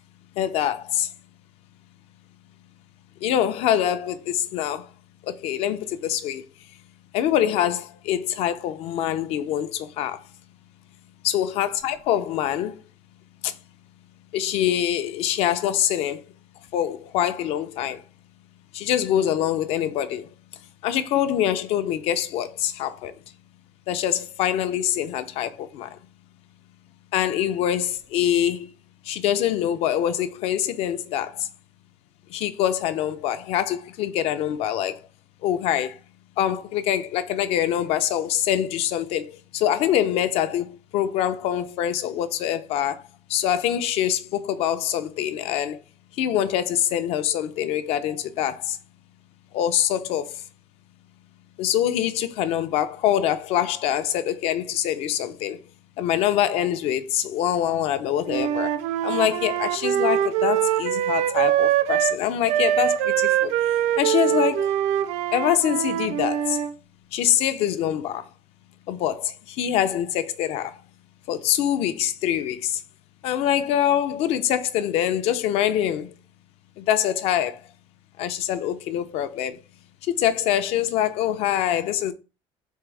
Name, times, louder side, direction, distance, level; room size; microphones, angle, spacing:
voice 1, 0.4-1.1 3.2-4.9 5.3-6.4 7.1-10.2 11.2-12.8 13.4-13.5 14.3-16.2 16.7-18.0 18.7-20.3 20.8-23.1 23.9-25.9 27.1-28.7 29.1-31.5 32.3-35.0 35.4-35.9 36.4-43.0 43.3-45.8 46.2-48.8 49.5-50.4 51.6-55.6 56.0-58.7 59.0-63.5 64.0-64.7 65.3-66.6 67.1-68.2 68.9-70.7 71.3-72.8 73.2-76.1 76.8-77.6 78.2-79.6 80.1-82.1, left 10 dB, 70° left, 0.5 m, -24 dB
Wind instrument woodwind instrument, 58.3-62.2 62.5-66.7, right 11 dB, 85° right, 0.4 m, -23 dB
4.4 x 2.0 x 4.5 m
cardioid pair, 150°, 11 cm